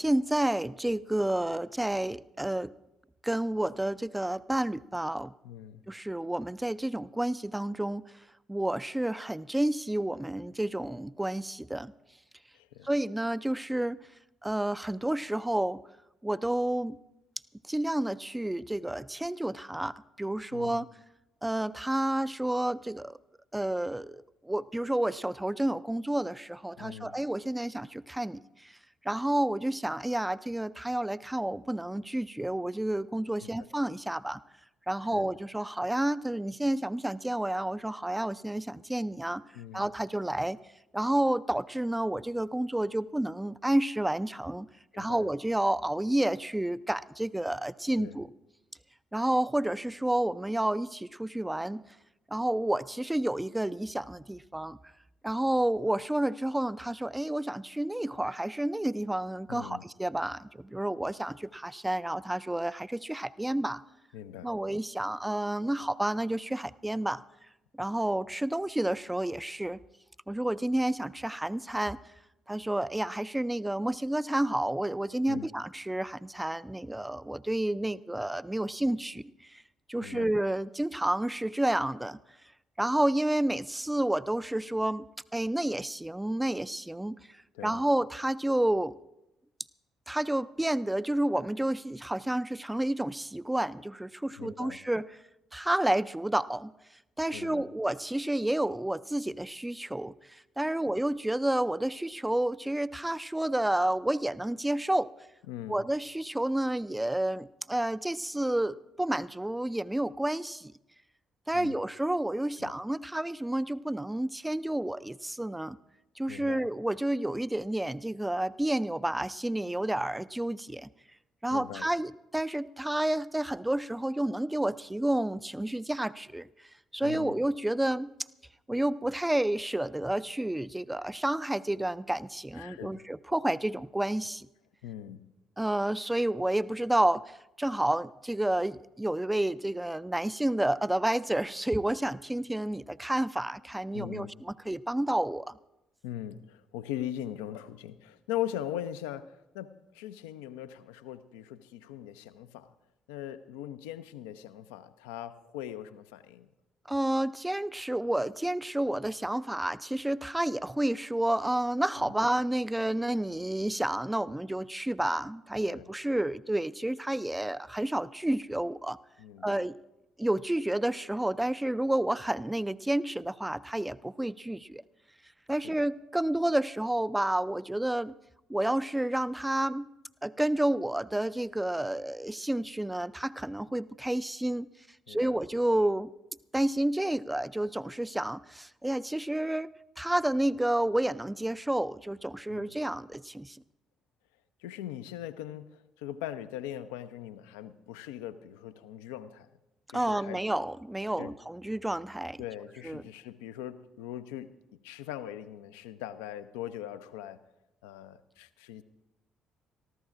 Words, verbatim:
现在这个在呃，跟我的这个伴侣吧，嗯。就是我们在这种关系当中，我是很珍惜我们这种关系的。是。所以呢，就是，呃，很多时候我都尽量地去这个迁就他。比如说，嗯。呃，他说这个呃，我比如说我手头正有工作的时候，他说：嗯。“诶，我现在想去看你。”然后我就想：“哎呀，这个他要来看我，我不能拒绝，我这个工作先嗯。放一下吧。”然后我是。就说：“好呀。”他说：“你现在想不想见我呀？”我说：“好呀，我现在想见你啊。”然后嗯。他就来，然后导致呢，我这个工作就不能按时完成，然后我是。就要熬夜去赶这个进是。度。然后或者是说我们要一起出去玩，然后我其实有一个理想的地方，然后我说了之后呢，他说：“诶，我想去那块儿，还是那个地方更好一嗯。些吧。”就比如说我想去爬山，然后他说：“还是去海边吧。”明白。那我一想，嗯，那好吧，那就去海边吧。然后吃东西的时候也是，我说：“我今天想吃韩餐。”他说：“哎呀，还是那个墨西哥餐好，我我今天不嗯。想吃韩餐，那个我对那个没有兴趣。”就嗯。是经常是这样的。然后因为每次我都是说：“哎，那也行，那也行。”然对。后他就他就变得就是我们就好像是成了一种习惯，就是处处明白。都是他来主导。但是嗯。我其实也有我自己的需求，但是我又觉得我的需求，其实他说的我也能接受。我嗯。的需求呢，也呃，这次不满足也没有关系。但是有嗯。时候我又想，那他为什么就不能迁就我一次呢？就明白。是我就有一点点这个别扭吧，心里有点儿纠结。然后明白。他但是他在很多时候又能给我提供情绪价值，所以我嗯。又觉得我又不太舍得去这个伤害这段感情，就是。是破坏这种关系。嗯。呃，所以我也不知道，正好这个有一位这个男性的 advisor，所以我想听听你的看法，看你有没有什嗯。么可以帮到我。嗯，我可以理解你这种处境。那我想问一下，那之前你有没有尝试过，比如说提出你的想法，那如果你坚持你的想法，他会有什么反应？呃，坚持我坚持我的想法，其实他也会说：“呃，那好吧，那个那你想，那我们就去吧。”他也不是对，其实他也很少拒绝我。呃，明白。有拒绝的时候，但是如果我很那个坚持的话，他也不会拒绝。但是。是更多的时候吧，我觉得我要是让他，呃，跟着我的这个兴趣呢，他可能会不开心。所以我嗯。就担心这个，就总是想，哎呀，其实他的那个我也能接受，就总是这样的情形。就是你现在跟这个伴侣在恋爱关系中，你们还不是一个比如说同居状态，就是呃，还是没有，没有对。同居状态，就对，就是只是是比如说如就以吃饭为例，你们是大概多久要出来，呃，吃吃一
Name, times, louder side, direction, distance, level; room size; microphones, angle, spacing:
voice 1, 0.0-2.7 3.2-5.3 5.9-8.1 8.5-11.9 12.8-14.1 14.4-15.8 16.2-17.0 17.7-20.9 21.4-23.2 23.5-28.7 29.0-34.4 34.9-39.4 39.7-40.6 40.9-44.7 44.9-48.3 49.1-51.8 52.3-54.8 55.2-63.8 64.4-67.2 67.8-69.8 70.3-72.0 72.5-79.6 79.9-82.2 82.8-85.1 85.3-87.2 87.6-88.9 90.1-95.1 95.5-96.7 97.2-105.1 105.7-110.7 111.5-115.8 116.2-120.9 121.4-126.5 126.9-128.1 128.7-134.5 135.6-145.6 156.9-169.0 169.4-169.8 170.2-174.8 175.5-178.1 178.5-179.9 180.2-184.7 185.1-186.1 186.5-189.7 190.0-193.6 199.9-202.4 202.8-203.0, right 1 dB, 10° right, 0.4 m, -30 dB
voice 2, 5.4-5.8 12.5-12.9 20.5-20.8 26.8-27.2 33.4-33.6 35.0-35.3 39.5-39.9 44.9-45.2 48.0-48.2 59.5-59.8 64.1-64.6 75.3-75.5 80.0-80.3 87.5-87.8 94.4-94.8 97.3-97.6 105.5-105.8 111.5-111.8 112.6-112.7 116.3-116.7 121.5-121.9 127.0-127.3 132.5-133.0 134.8-135.3 143.9-144.3 146.0-152.7 153.1-156.5 162.0-162.2 165.7-165.9 169.2-169.6 175.6-175.7 185.1-185.4 192.5-192.8 194.6-199.5 199.9-200.4 201.2-201.3 202.4-207.5 207.8-208.8, left 11 dB, 70° left, 0.4 m, -40 dB
25.0 x 14.0 x 2.5 m
figure-of-eight pair, 45°, 0 cm